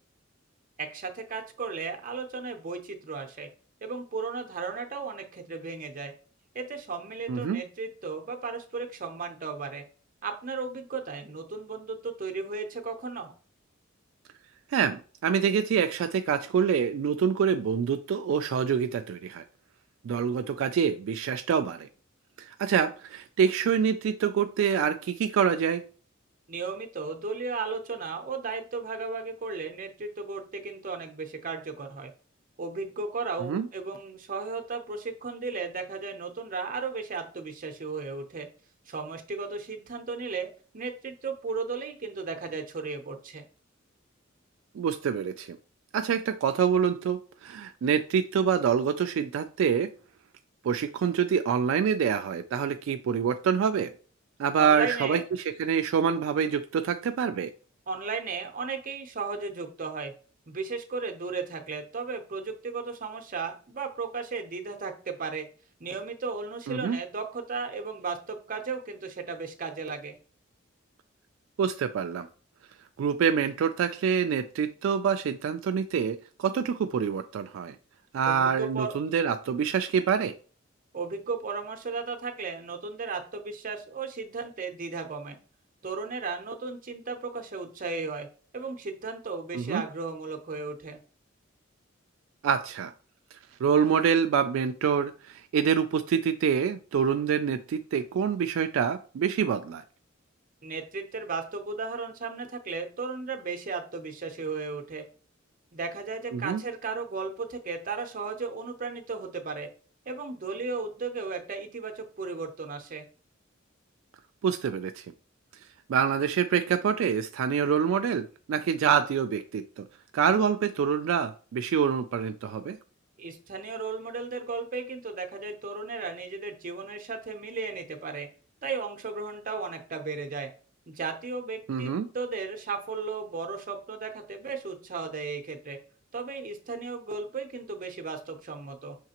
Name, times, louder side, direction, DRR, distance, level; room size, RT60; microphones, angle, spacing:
voice 1, 0.8-3.5 3.8-6.1 6.5-9.8 10.2-13.3 26.5-32.1 32.6-38.5 38.9-43.4 54.6-55.2 57.9-60.1 60.5-65.5 65.8-70.2 78.3-79.0 80.9-85.4 85.8-88.3 88.5-91.0 100.6-105.1 105.7-109.7 110.1-113.1 123.2-128.3 128.6-130.5 130.9-135.8 136.1-139.0, right 4 dB, 45° right, 5 dB, 0.7 m, -35 dB
voice 2, 7.3-7.6 14.7-19.4 20.0-21.9 22.4-25.8 33.4-33.7 44.7-45.6 45.9-49.9 50.6-53.9 54.4-55.2 55.6-57.5 66.7-67.0 71.6-72.3 73.0-77.8 78.1-80.3 89.5-89.8 92.4-92.9 93.6-99.8 106.3-106.6 114.4-115.1 115.9-119.9 120.1-122.8 131.7-132.1, right 7 dB, 75° right, 8 dB, 0.3 m, -26 dB
5.8 x 3.2 x 2.9 m, 0.41 s
head